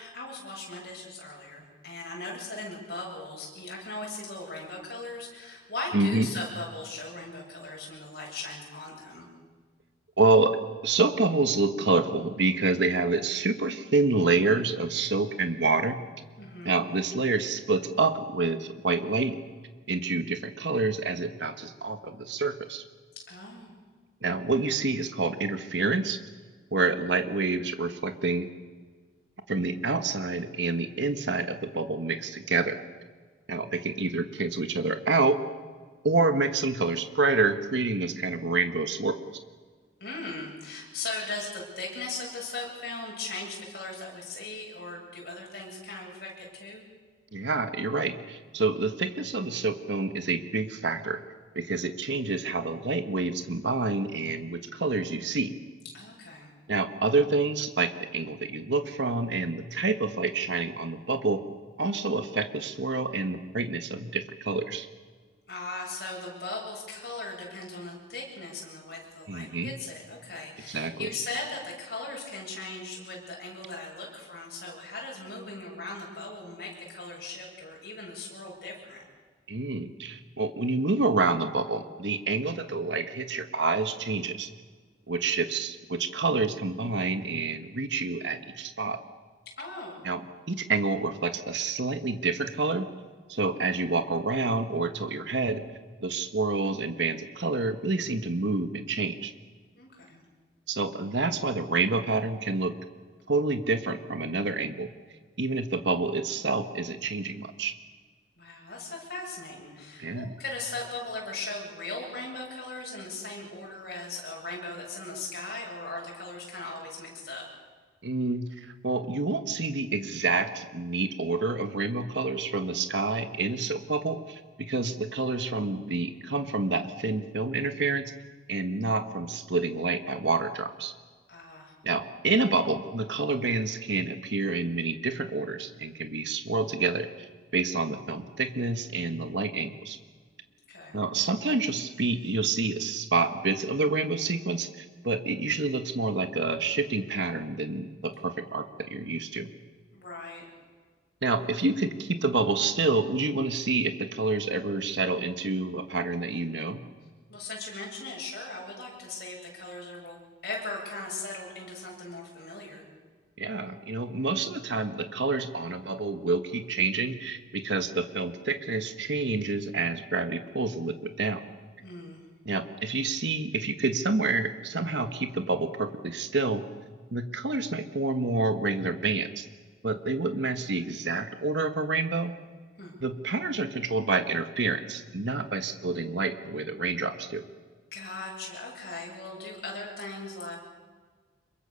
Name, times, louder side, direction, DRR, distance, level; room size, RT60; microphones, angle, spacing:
voice 1, 0.0-9.2 16.4-16.8 23.3-23.7 40.0-46.8 55.9-56.5 65.5-79.0 89.5-90.1 99.7-100.2 108.4-117.5 131.3-131.7 140.7-141.0 149.9-150.4 157.3-162.8 171.8-172.2 182.8-182.9 187.9-190.6, left 3 dB, 55° left, -2 dB, 7.9 m, -38 dB
voice 2, 5.9-6.3 10.2-16.0 16.6-19.4 19.9-22.8 24.2-26.2 26.7-28.5 29.5-32.8 33.5-35.4 36.0-39.2 47.3-51.2 51.5-55.5 56.7-61.4 61.8-64.9 69.3-69.7 70.7-71.1 79.5-84.5 85.1-89.0 90.0-90.2 90.5-92.9 93.3-95.6 96.0-99.3 100.7-102.7 103.3-104.9 105.4-107.7 110.0-110.3 118.0-128.1 128.5-130.9 131.8-140.0 140.9-149.5 151.2-156.8 163.4-171.4 172.4-176.6 177.1-179.5 179.8-182.3 183.0-187.4, right 3 dB, 80° right, 9 dB, 1.4 m, -28 dB
26.5 x 23.0 x 7.0 m, 1.5 s
head